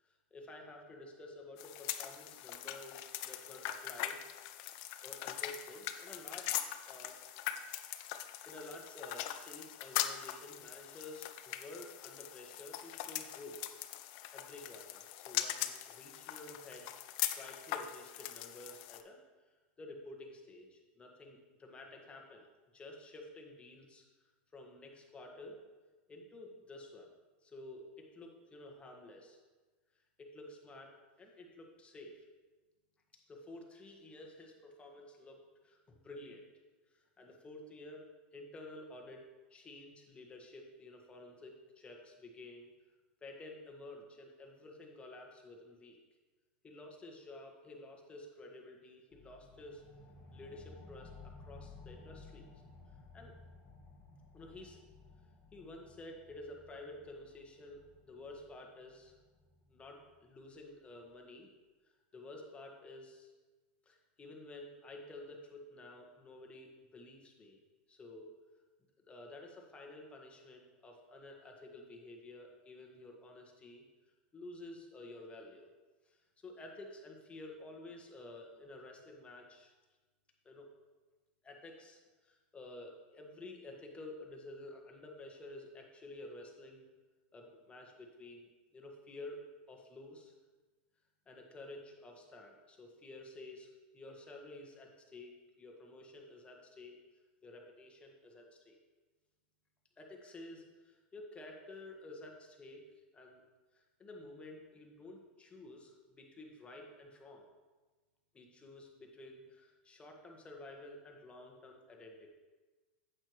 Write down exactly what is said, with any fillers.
If I have to discuss about the performance numbers that were applied for understanding in a large uh, in a large uh, sales organization, managers were under pressure to show growth every quarter. So one regional head quietly adjusted numbers at a, the reporting stage. Nothing dramatic happened, just shifting deals from next quarter into this one. So it looked, you know, harmless. It looked smart and it looked safe. So for three years, his performance looked brilliant. And the fourth year, internal audit changed leadership. You know, forensic checks began, pattern emerged, and everything collapsed within a week. He lost his job. He lost his credibility. He lost his leadership trust across the industries. And you know, he's he once said, "It is a private conversation. The worst part is not losing uh, money. The worst part is even when I tell the truth now, nobody believes me." So uh, that is the final punishment of unethical behavior. Even your honesty loses uh, your value. So ethics and fear always uh, in a wrestling match. You know, ethics. Uh, every ethical decision under pressure is actually a wrestling uh, match between you know fear of lose and a courage of stand. So fear says your salary is at stake, your promotion is at stake, your reputation is at stake. Ethics says your character is at stake, and in the moment you don't choose between right and wrong. You choose between short-term survival and long-term identity.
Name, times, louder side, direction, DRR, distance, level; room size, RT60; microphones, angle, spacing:
voice 1, 0.0-4.2 4.6-4.8 5.0-7.2 8.5-13.6 14.3-16.9 17.4-19.2 19.8-22.5 22.7-24.1 24.5-25.6 26.1-27.1 27.4-29.4 30.2-32.2 33.3-36.4 36.9-38.1 38.3-39.2 39.5-42.7 43.2-46.0 46.6-49.8 50.3-52.4 52.9-53.4 54.3-54.8 55.5-59.2 59.7-61.5 62.1-63.3 63.9-67.6 67.9-68.3 69.1-73.8 74.3-75.7 76.1-79.7 80.4-80.7 81.4-86.9 87.3-90.3 91.3-97.0 97.4-98.8 100.0-102.8 103.1-103.4 103.7-107.5 108.3-112.3, left 2 dB, 20° left, 1 dB, 1.6 m, -51 dB
sound 1, 1.6-19.0, left 13 dB, 60° left, 0.6 m, -41 dB
sound 2, 49.1-60.2, left 3 dB, 40° left, 2.0 m, -56 dB
8.7 x 7.9 x 3.2 m, 1.2 s
hypercardioid pair, 105°, 6 cm